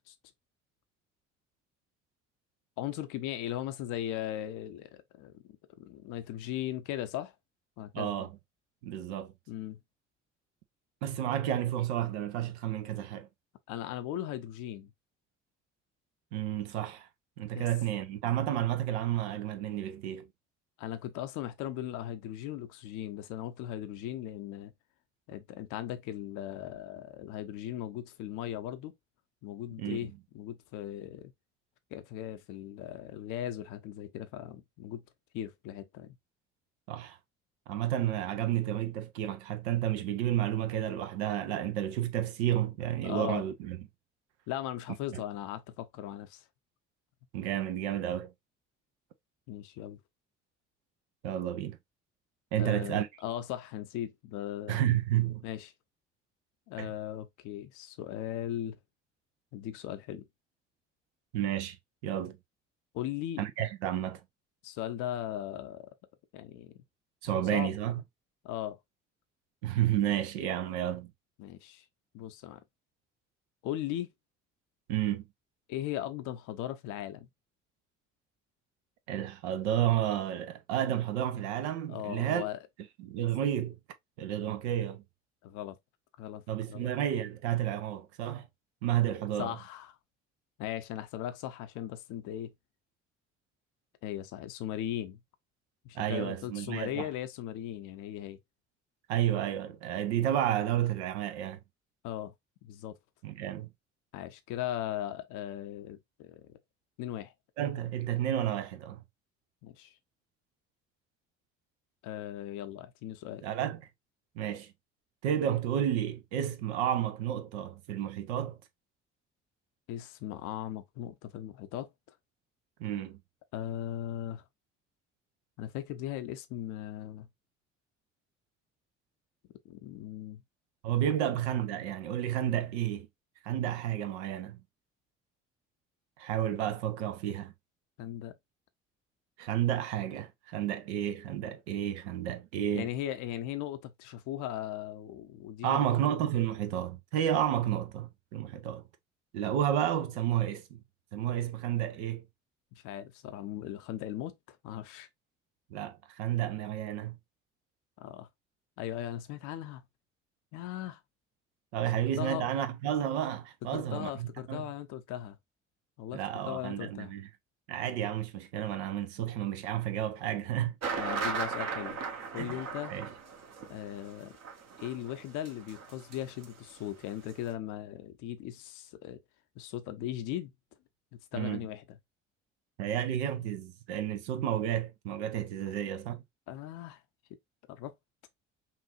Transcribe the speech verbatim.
عنصر كيميائي اللي هو مثلا زي آه، نيتروجين كده، صح؟ وهكذا. اه بالظبط. مم. بس معاك يعني فرصة واحدة، ما ينفعش تخمن كذا حاجة. انا انا بقول هيدروجين. امم صح، انت كده يس. اتنين. انت عامة معلوماتك العامة اجمد مني بكتير. انا كنت اصلا محترم بين الهيدروجين والاكسجين، بس انا قلت الهيدروجين لان انت انت عندك ال- الهيدروجين موجود في الميه برضو، موجود ايه، امم موجود في في في ال- الغاز والحاجات اللي زي كده، فموجود كتير في كل حته يعني. صح. عامة عجبني طريقة تفكيرك، حتى انت مش بتجيب المعلومة كده لوحدها، لا انت بتشوف تفسير يعني ورا اه ال... لا، ما انا مش حافظها، انا قعدت افكر مع نفسي. جامد جامد اوي. ماشي يلا. يلا بينا، انت اللي اه تسألني. آه، صح نسيت ب- ماشي. آه اوكي، السؤال، اديك سؤال حلو. ماشي يلا. قول انا لي. جاهز عامة. السؤال ده يعني ثعباني صعب. صح؟ اه ماشي يا عم يلا. ماشي، بص يا معلم، قول لي امم ايه هي اقدم حضارة في العالم؟ الحضارة، أقدم حضارة في العالم اللي اه هي هو. الإغريق، الإغريقية. غلط غلط طب غلط. السومرية بتاعت العراق صح؟ مهد الحضارة. صح. ماشي، انا هحسبها لك صح عشان بس انت ايه. هي صح، السومريين. مش انت أيوة أنت قلت السومرية السومرية اللي هي صح. السومريين يعني، هي هي. أيوة أيوة، دي تبع دولة العراق يعني. اه بالظبط. جامد. عايش كده. آه، آه، اتنين واحد. أنت أنت اتنين وأنا واحد أه. ماشي. آه يلا اعطيني سؤال. أسألك. ماشي. تقدر تقول لي اسم أعمق نقطة في المحيطات؟ اسم أعمق نقطة في المحيطات. امم آه أنا فاكر ليها الاسم. آه م- هو بيبدأ بخندق، يعني قول لي خندق إيه؟ خندق حاجة معينة. حاول بقى تفكر فيها. خندق. خندق حاجة، خندق ايه، خندق ايه، خندق يعني ايه. هي يعني هي نقطة اكتشفوها، ودي أعمق نقطة. نقطة في المحيطات، هي أعمق نقطة في المحيطات. لقوها بقى وسموها اسم، سموها اسم خندق ايه. مش عارف صراحة، م- خندق الموت معرفش. لا، خندق ماريانا. اه أيوه أيوه، أنا سمعت عنها. ياه. طب يا حبيبي سمعت افتكرتها عنها، احفظها بقى احفظها افتكرتها ما افتكرتها بعد ما أنت قلتها. والله لا افتكرتها هو بعد ما أنت خندق قلتها. ماريانا. عادي يا عم مش مشكلة، ما أنا من الصبح ما مش عارف أجاوب حاجة. طب أديك بقى سؤال حلو. قول لي أنت. ماشي. آه ايه الوحدة اللي بيقاس بيها شدة الصوت؟ يعني انت كده لما تيجي تقيس آه، الصوت قد ايه شديد، بتستخدم انهي امم وحدة؟ تهيألي هرتز، لأن الصوت موجات موجات اهتزازية صح؟ اه شت، قربت.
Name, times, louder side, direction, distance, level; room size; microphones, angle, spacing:
voice 1, 2.8-5.4 5.8-7.3 7.8-8.3 9.5-9.8 13.7-14.9 17.5-17.6 20.8-24.7 25.3-28.9 29.4-31.3 31.9-35.0 35.3-36.1 43.0-43.4 44.5-46.4 49.5-50.0 52.5-54.8 55.4-55.7 56.7-58.8 59.5-60.3 62.9-63.4 64.6-65.9 66.3-66.8 67.3-67.7 68.4-68.8 71.4-71.9 72.1-72.6 73.6-74.1 75.7-77.3 81.9-82.6 85.4-85.8 86.2-86.4 86.7-86.9 89.4-90.0 90.6-92.5 94.0-95.2 95.8-98.4 102.0-102.3 102.6-103.0 104.1-106.6 107.0-107.3 109.6-109.9 112.0-113.4 119.9-121.9 123.5-124.4 125.6-127.3 129.6-130.4 131.0-131.1 138.0-138.4 142.7-146.0 152.7-155.1 158.0-158.3 158.8-159.8 160.5-161.0 162.2-162.5 163.7-165.4 166.0-166.2 166.5-167.1 170.9-172.0 172.3-172.9 173.7-174.3 174.8-179.2 179.6-180.5 181.1-182.0 186.5-187.0 187.7-187.9, left 12 dB, 55° left, 0.7 m, -38 dB
voice 2, 7.9-8.3 8.8-9.3 11.0-13.3 16.3-17.1 17.4-20.3 29.8-30.1 36.9-37.2 37.7-43.8 45.1-45.2 47.3-48.3 51.2-51.8 52.5-53.1 54.7-55.4 56.8-56.9 61.3-61.8 62.0-62.4 63.4-64.2 67.2-68.0 69.6-71.1 74.9-75.2 79.1-82.4 83.0-83.8 84.2-85.0 86.5-88.5 88.8-89.5 95.9-97.1 99.1-101.6 103.2-103.7 107.6-109.0 113.4-113.8 114.4-114.7 115.2-118.6 122.8-123.2 130.8-133.1 133.4-134.6 136.2-137.5 139.4-142.9 145.6-148.8 149.3-150.8 151.1-152.2 155.7-157.2 161.7-164.7 166.1-167.3 167.7-170.7 172.4-172.6 172.9-173.1 181.3-181.6 182.8-186.2, right 11 dB, 70° right, 0.7 m, -31 dB
sound 1, 170.8-176.4 176.7-176.8 177.2-177.3, right 5 dB, 45° right, 1.1 m, -37 dB
5.6 x 2.5 x 2.6 m
figure-of-eight pair, 50°, 36 cm